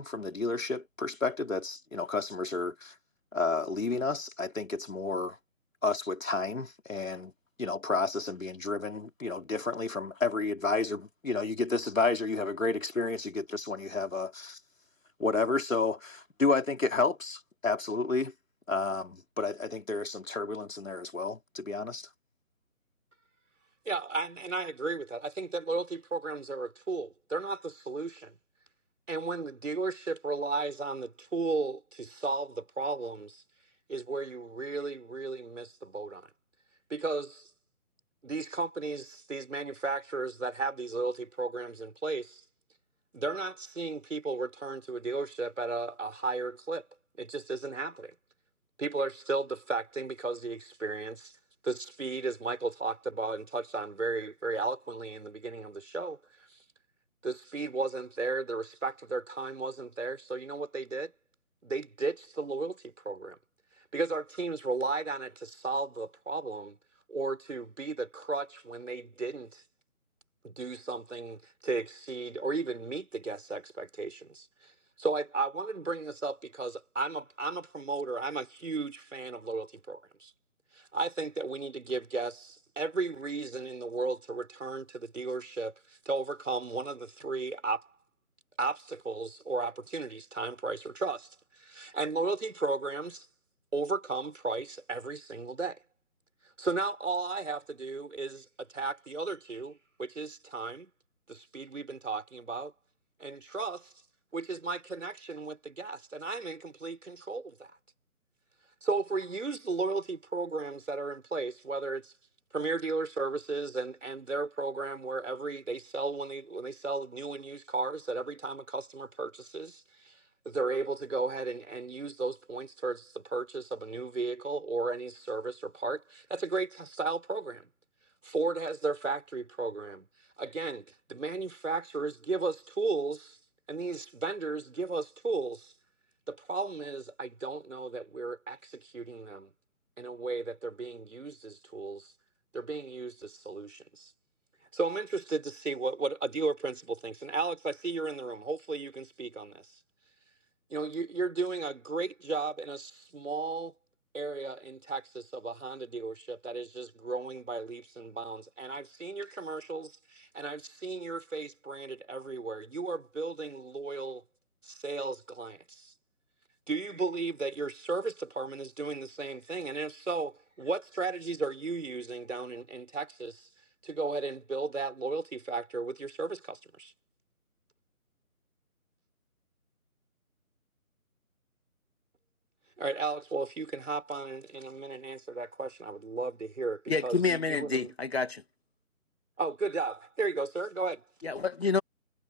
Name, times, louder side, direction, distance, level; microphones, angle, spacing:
voice 1, 0.0-2.9 3.3-5.4 5.8-7.3 7.6-14.6 15.2-18.3 18.7-22.1, left 3 dB, 60° left, 4.3 m, -31 dB
voice 2, 23.8-28.3 29.1-33.4 33.9-36.3 36.9-37.5 38.2-42.4 43.1-46.9 47.2-48.1 48.8-51.3 51.6-56.2 57.2-61.1 61.6-63.4 63.9-66.8 67.1-69.6 70.4-74.7 75.0-80.3 80.7-85.7 86.0-87.9 88.6-93.3 93.7-95.8 96.6-100.9 101.3-102.7 103.2-103.9 104.3-107.7 108.8-112.1 112.5-120.2 120.4-127.7 128.2-130.1 130.4-133.4 133.7-135.7 136.3-139.5 140.0-142.1 142.5-144.1 144.7-149.7 150.7-153.7 154.1-164.2 164.6-165.9 166.7-173.5 173.8-176.9 182.8-184.4 184.9-187.9 189.4-191.1, right 3 dB, 55° right, 6.6 m, -34 dB
voice 3, 186.9-188.4 191.2-191.8, left 4 dB, 45° left, 2.2 m, -28 dB
figure-of-eight pair, 160°, 44 cm